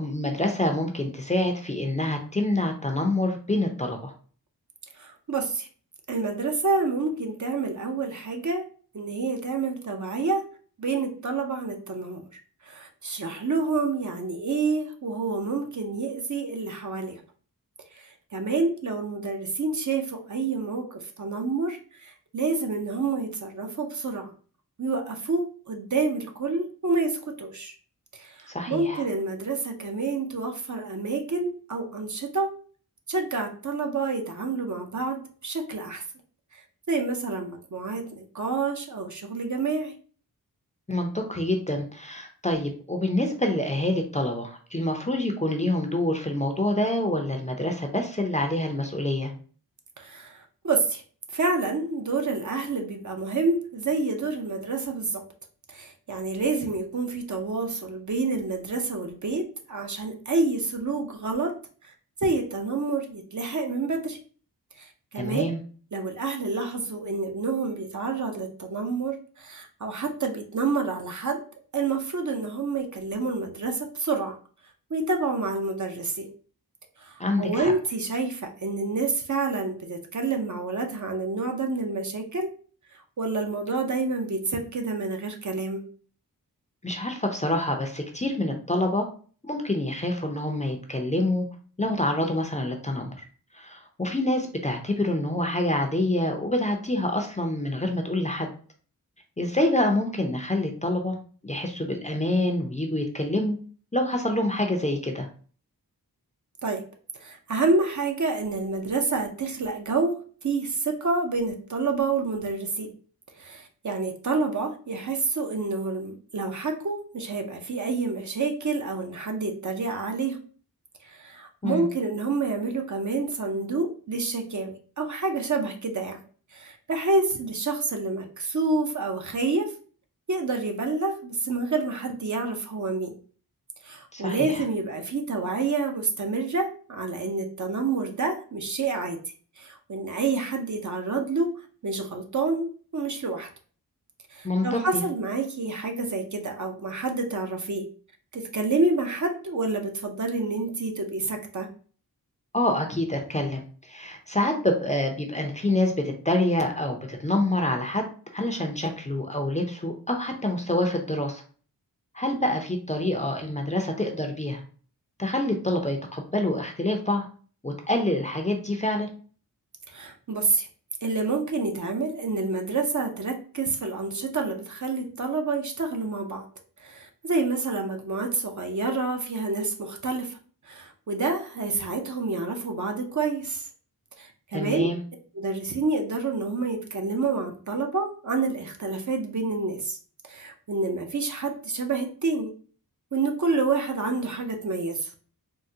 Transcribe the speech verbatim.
المدرسة ممكن تساعد في إنها تمنع التنمر بين الطلبة. بُصّي، المدرسة ممكن تعمل أول حاجة إن هي تعمل توعية بين الطلبة عن التنمر، تشرح لهم يعني إيه وهو ممكن يأذي اللي حواليهم. كمان لو المدرسين شافوا أي موقف تنمر لازم إن هم يتصرفوا بسرعة ويوقفوه قدام الكل وما يسكتوش. ممكن صحيح. المدرسة كمان توفر أماكن أو أنشطة تشجع الطلبة يتعاملوا مع بعض بشكل أحسن، زي مثلا مجموعات نقاش أو شغل جماعي. منطقي جدا. طيب وبالنسبة لأهالي الطلبة المفروض يكون ليهم دور في الموضوع ده ولا المدرسة بس اللي عليها المسؤولية؟ بصي، فعلا دور الأهل بيبقى مهم زي دور المدرسة بالظبط. يعني لازم يكون في تواصل بين المدرسة والبيت عشان أي سلوك غلط زي التنمر يتلحق من بدري. كمان تمام. لو الأهل لاحظوا إن ابنهم بيتعرض للتنمر أو حتى بيتنمر على حد، المفروض إن هم يكلموا المدرسة بسرعة ويتابعوا مع المدرسين. عندك هو حق. انتي شايفة إن الناس فعلا بتتكلم مع ولادها عن النوع ده من المشاكل، ولا الموضوع دايما بيتساب كده من غير كلام؟ مش عارفة بصراحة بس كتير من الطلبة ممكن يخافوا إن هم يتكلموا لو تعرضوا مثلا للتنمر، وفي ناس بتعتبره إن هو حاجة عادية وبتعديها أصلا من غير ما تقول لحد. إزاي بقى ممكن نخلي الطلبة يحسوا بالأمان وييجوا يتكلموا لو حصل لهم حاجة زي كده؟ طيب، أهم حاجة إن المدرسة تخلق جو فيه ثقة بين الطلبة والمدرسين. يعني الطلبة يحسوا إنه لو حكوا مش هيبقى فيه أي مشاكل أو إن حد يتريق عليهم. مم. ممكن إن هم يعملوا كمان صندوق للشكاوي أو حاجة شبه كده، يعني بحيث الشخص اللي مكسوف أو خايف يقدر يبلغ بس من غير ما حد يعرف هو مين. ولازم صحيح. يبقى فيه توعية مستمرة على إن التنمر ده مش شيء عادي، وإن أي حد يتعرض له مش غلطان ومش لوحده. لو منطقي. حصل معاكي حاجة زي كده أو مع حد تعرفيه، تتكلمي مع حد ولا بتفضلي إن انتي تبقي ساكتة؟ آه أكيد أتكلم. ساعات بيبقى بيبقى في ناس بتتريق أو بتتنمر على حد علشان شكله أو لبسه أو حتى مستواه في الدراسة. هل بقى في طريقة المدرسة تقدر بيها تخلي الطلبة يتقبلوا اختلاف بعض وتقلل الحاجات دي فعلا؟ بصي، اللي ممكن يتعمل إن المدرسة تركز في الأنشطة اللي بتخلي الطلبة يشتغلوا مع بعض، زي مثلا مجموعات صغيرة فيها ناس مختلفة، وده هيساعدهم يعرفوا بعض كويس. كمان تمام. المدرسين يقدروا إن هما يتكلموا مع الطلبة عن الاختلافات بين الناس، وإن مفيش حد شبه التاني، وإن كل واحد عنده حاجة تميزه.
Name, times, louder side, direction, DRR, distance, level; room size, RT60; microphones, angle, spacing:
voice 1, 0.0-4.1 28.5-29.0 40.9-49.3 65.2-65.6 77.2-77.7 86.8-89.1 89.4-91.5 91.8-93.3 93.5-98.5 99.4-101.1 101.4-103.6 103.9-105.3 121.6-121.9 134.1-134.6 144.4-145.0 152.5-158.1 158.3-161.4 162.1-164.6 165.2-167.3 167.6-169.1 184.5-185.0, left 1 dB, 20° left, 3 dB, 0.5 m, -26 dB
voice 2, 5.0-5.7 6.1-8.7 8.9-10.5 10.8-12.2 12.7-17.2 18.0-24.3 24.8-27.7 28.1-32.6 33.1-36.0 36.5-39.9 50.0-51.0 51.3-55.2 55.7-61.6 62.2-64.2 64.8-65.4 65.9-71.4 71.7-74.4 74.9-76.3 77.0-82.5 83.2-85.8 106.6-106.8 107.2-112.9 113.4-120.4 121.0-126.2 126.5-129.7 130.3-133.1 133.8-139.2 139.6-141.6 141.8-143.5 144.3-147.9 148.3-151.7 169.9-170.7 171.0-176.4 176.8-180.4 180.7-183.7 184.2-184.9 185.3-190.0 190.3-192.5 193.1-195.1, right 3 dB, 50° right, 4 dB, 0.6 m, -28 dB
3.6 x 2.1 x 2.7 m, 0.41 s
wide cardioid pair, 70°, 37 cm